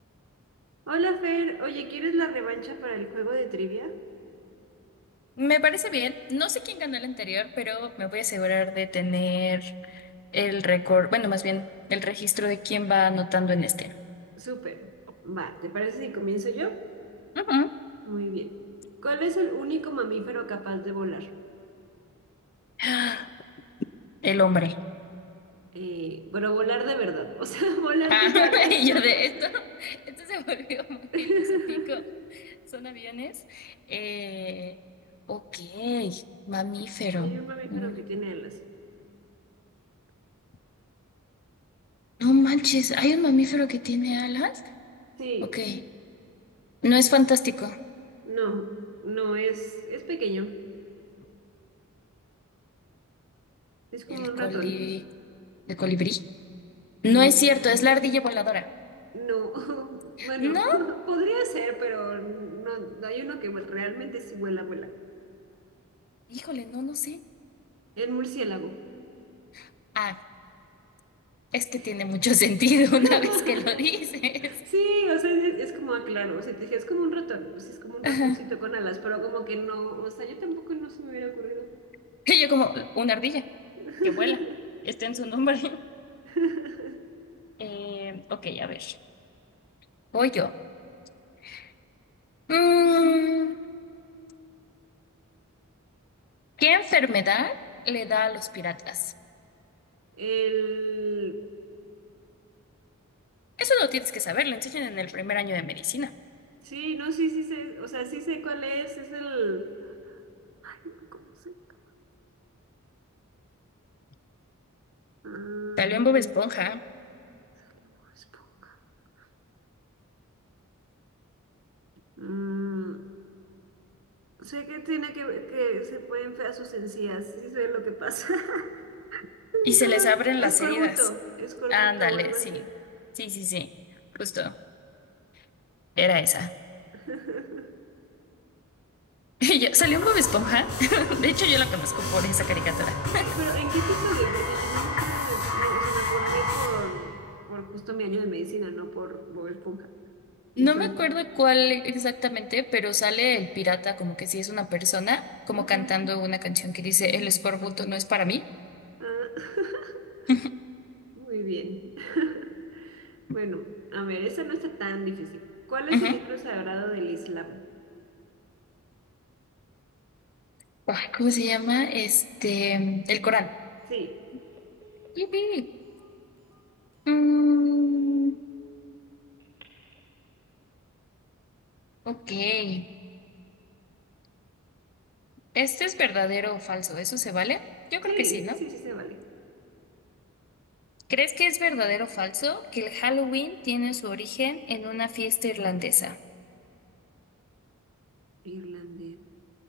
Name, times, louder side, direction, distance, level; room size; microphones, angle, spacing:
voice 1, 0.9-4.0 14.4-14.9 15.2-16.8 18.1-18.6 19.0-21.3 25.7-29.2 31.1-32.1 37.2-38.6 45.2-45.5 48.3-48.8 49.0-50.6 53.9-54.8 57.0-57.4 59.1-64.9 68.0-68.8 71.7-72.0 72.9-73.9 74.4-81.7 83.8-84.6 85.1-85.3 86.2-87.0 100.2-101.4 106.6-109.7 110.6-111.5 115.2-116.1 118.3-118.7 122.2-123.0 124.4-128.8 129.1-129.3 129.5-132.7 136.9-137.7 143.1-147.2 147.5-149.9 150.6-150.9 155.5-156.0 159.0-160.0 161.2-167.6 173.9-174.2 188.1-189.2 198.4-199.2, right 3 dB, 70° right, 1.2 m, -30 dB
voice 2, 5.4-10.0 10.3-13.9 17.4-17.7 22.8-23.3 24.2-24.8 28.1-31.0 31.9-32.0 32.3-34.8 35.3-36.2 36.5-37.4 37.7-38.1 42.2-44.6 45.5-45.8 46.8-47.8 54.1-55.0 55.7-56.2 57.0-58.7 60.2-60.8 66.3-67.2 69.5-69.7 69.9-70.2 71.5-74.5 78.0-78.4 82.3-83.4 84.2-84.4 84.9-85.8 87.6-88.9 90.1-90.5 91.4-91.7 92.5-93.6 96.6-97.6 97.9-99.0 103.6-106.1 115.8-116.8 129.7-131.0 131.7-132.6 133.2-133.7 134.2-134.5 136.0-136.5 139.4-143.3 150.6-158.4 160.3-160.5 165.9-166.2 170.9-173.5 175.2-175.7 177.1-178.4 182.1-182.9 185.5-187.6 187.9-188.6 191.1-196.2, left 5 dB, 45° left, 0.6 m, -25 dB
sound 1, 139.8-146.7, left 2 dB, 85° left, 3.5 m, -29 dB
Telephone, 173.8-174.0 174.4-175.4 176.0-176.1 176.5-176.6 177.1-178.2 179.4-180.0, left 4 dB, 15° right, 2.6 m, -52 dB
26.5 x 22.5 x 8.7 m
head